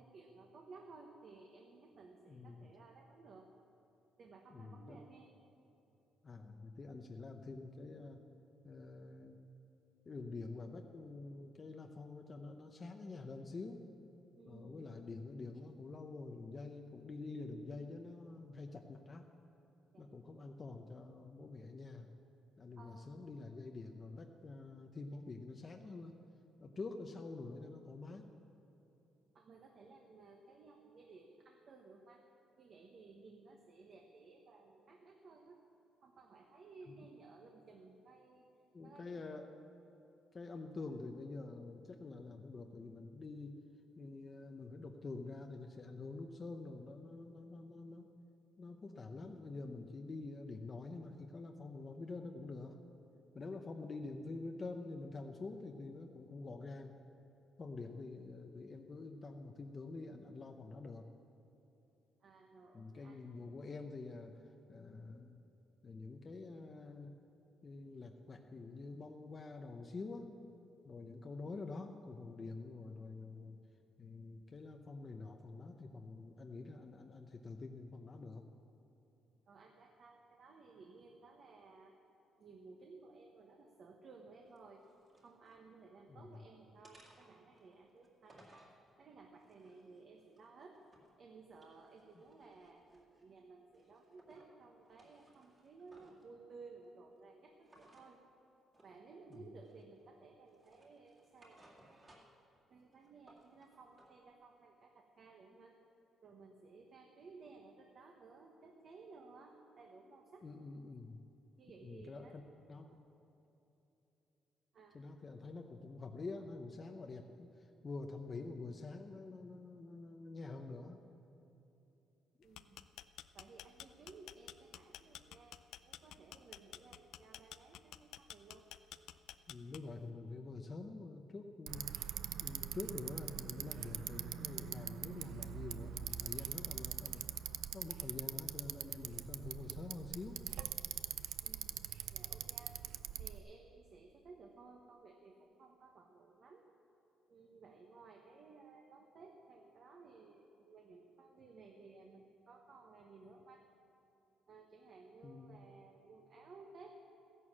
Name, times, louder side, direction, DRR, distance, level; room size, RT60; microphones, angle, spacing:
voice 1, 0.0-3.5 4.2-5.3 14.4-14.9 19.9-20.1 22.8-23.2 29.3-32.2 32.6-35.6 36.0-38.4 38.8-39.2 39.9-40.0 62.2-63.2 79.5-82.0 82.4-84.8 85.2-88.4 89.0-90.8 91.2-98.2 98.8-102.1 102.7-105.7 106.2-110.5 111.6-112.4 112.9-113.0 114.7-115.0 122.4-122.8 123.3-125.6 125.8-128.7 141.4-142.7 143.2-146.7 147.3-153.6 154.5-157.0, right 4 dB, 40° right, 2 dB, 1.1 m, -58 dB
voice 2, 2.3-2.7 4.5-5.0 6.2-8.2 8.6-9.4 10.1-13.8 14.5-19.3 20.0-22.1 22.6-26.1 26.6-28.3 36.9-37.0 38.7-39.4 40.3-43.6 44.0-48.1 48.6-52.8 53.3-56.9 57.6-61.1 62.7-64.3 64.7-65.4 65.8-67.1 67.6-70.3 70.8-73.6 74.0-78.4 86.1-86.3 99.3-99.4 110.4-111.2 111.8-112.4 112.7-112.9 114.9-121.0 129.5-131.9 132.4-137.2 137.7-140.4 155.2-155.6, left 3 dB, 25° left, 3 dB, 0.7 m, -47 dB
sound 1, 84.5-85.6 86.1-86.4 86.8-88.8 89.4-91.2 91.5-93.3 93.7-94.5 94.8-96.3 97.6-98.1 98.7-99.0 99.3-100.0 100.5-102.5 102.8-104.1, right 1 dB, 20° right, 2.2 m, -65 dB
sound 2, 122.4-130.1, left 12 dB, 80° left, 0.4 m, -51 dB
Bicycle, 131.7-143.4, right 10 dB, 80° right, 0.4 m, -43 dB
15.5 x 11.0 x 7.3 m, 3.0 s
cardioid pair, 170°, 0 cm